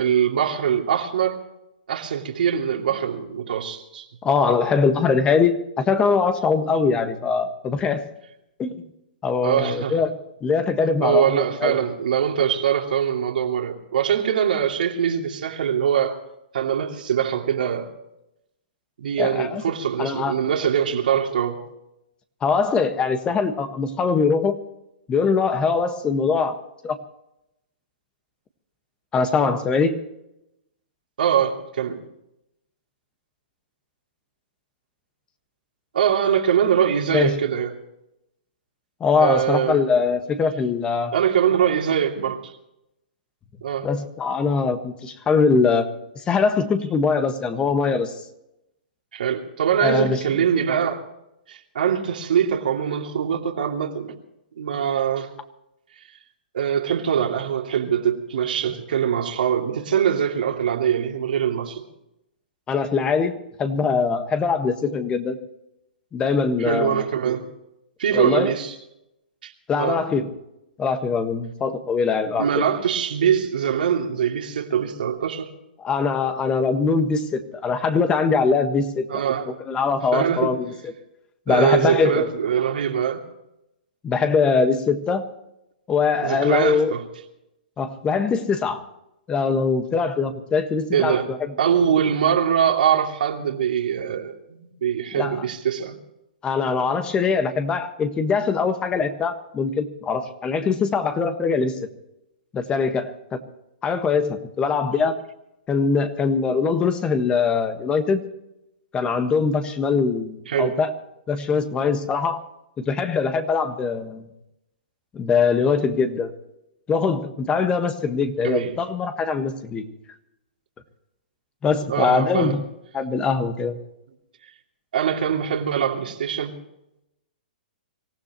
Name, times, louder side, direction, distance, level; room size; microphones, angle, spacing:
voice 1, 0.0-1.4 1.9-4.0 9.4-10.0 11.0-16.2 16.5-17.9 19.0-21.6 31.2-32.0 35.9-37.7 39.2-39.8 41.1-42.5 43.6-43.9 49.1-51.0 51.5-54.2 54.6-55.3 56.5-61.8 66.6-67.5 68.0-68.7 69.4-69.5 69.8-70.0 72.4-75.5 79.1-79.5 80.1-80.6 81.5-83.3 86.2-87.0 90.9-91.3 91.6-96.0 110.5-110.8 118.4-118.8 121.9-122.6 124.9-126.5, right 8 dB, 70° right, 2.7 m, -23 dB
voice 2, 4.2-8.0 8.6-8.8 9.2-10.1 10.4-11.8 19.2-19.6 20.0-20.3 22.4-24.6 25.1-26.6 26.8-27.0 29.1-30.0 37.1-37.4 39.0-41.1 43.8-45.9 46.1-48.2 49.8-50.4 62.7-65.4 66.1-67.1 68.1-68.5 69.7-70.3 70.8-72.6 75.8-79.2 79.7-80.7 81.5-82.3 84.0-85.3 85.9-86.9 87.8-88.8 89.3-91.5 95.1-95.4 96.4-101.7 102.5-103.4 103.8-105.2 105.7-108.2 108.9-110.9 111.3-112.4 112.8-114.3 115.1-116.3 116.9-119.9 121.6-122.6 122.9-123.8, left 5 dB, 20° left, 1.5 m, -22 dB
25.5 x 16.0 x 3.1 m
hypercardioid pair, 130°, 5 cm